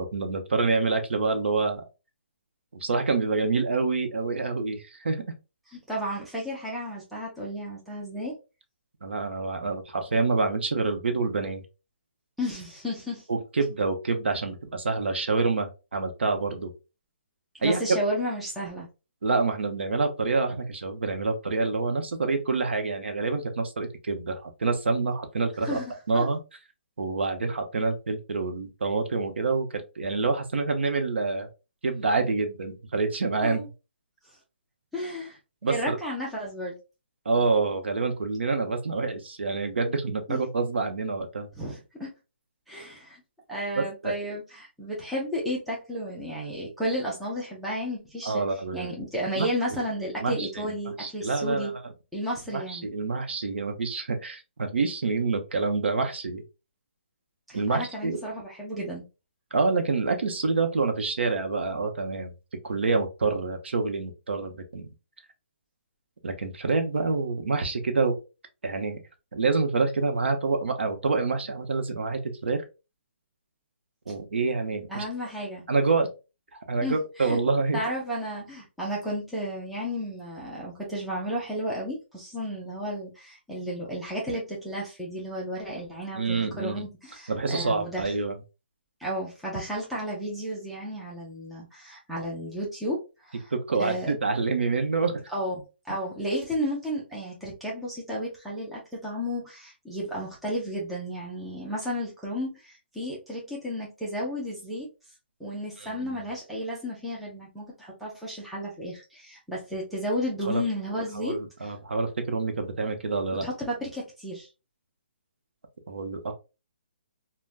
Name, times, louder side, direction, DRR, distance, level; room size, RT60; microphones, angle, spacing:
voice 1, 0.0-1.8 2.7-5.2 9.0-11.6 13.3-16.7 17.6-18.0 19.2-25.8 26.1-26.4 27.0-31.5 31.8-33.7 35.6-36.0 37.2-41.5 43.8-44.1 48.2-48.9 49.3-49.5 50.2-50.7 51.0-51.7 52.5-56.4 57.5-58.2 59.5-62.3 62.6-64.9 66.2-68.1 68.6-69.0 69.3-72.6 74.1-75.1 75.7-76.1 76.5-77.8 86.1-86.9 87.3-88.3 93.5-95.2 105.8-106.2 110.5-110.6 111.1-113.4 115.9-116.3, right 4 dB, 80° right, 5 dB, 0.7 m, -27 dB
voice 2, 5.7-8.3 12.4-13.3 17.6-18.9 25.6-26.2 33.4-33.7 34.9-35.4 35.7-36.8 40.3-40.4 41.6-42.1 42.7-43.2 43.5-48.4 48.7-51.7 52.1-52.9 57.5-59.0 74.9-75.7 76.8-77.4 77.7-88.1 89.0-93.5 93.8-94.1 95.3-95.6 95.8-104.9 105.4-111.7 113.4-114.5, equal, ahead, -6 dB, 0.3 m, -33 dB
3.3 x 2.1 x 2.4 m, 0.28 s
hypercardioid pair, 175°, 6 cm